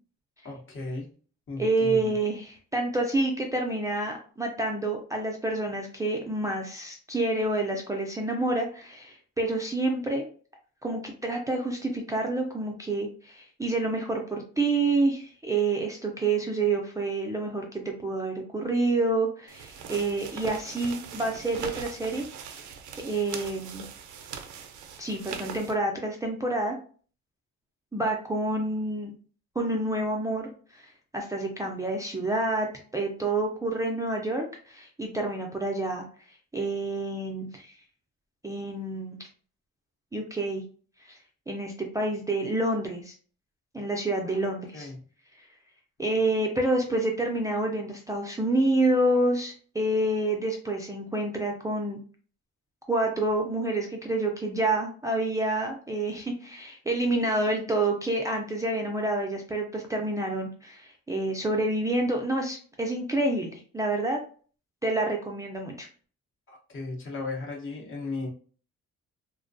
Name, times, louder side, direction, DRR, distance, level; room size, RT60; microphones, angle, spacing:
voice 1, 0.4-1.1 1.5-2.2 44.2-44.4 44.7-45.0 66.5-68.3, left 3 dB, 45° left, -1 dB, 0.9 m, -36 dB
voice 2, 1.6-10.3 10.8-22.3 23.0-23.8 25.0-26.8 27.9-29.1 29.6-32.7 32.9-36.0 36.5-37.8 38.4-39.2 40.1-40.6 41.0-41.2 41.5-43.1 43.7-44.9 45.4-45.5 46.0-52.0 52.9-64.2 64.8-65.9, right 2 dB, 10° right, 0 dB, 0.4 m, -28 dB
sound 1, 19.5-25.7, right 7 dB, 75° right, 0.5 m, -41 dB
2.3 x 2.1 x 2.5 m, 0.42 s
cardioid pair, 90°, 30 cm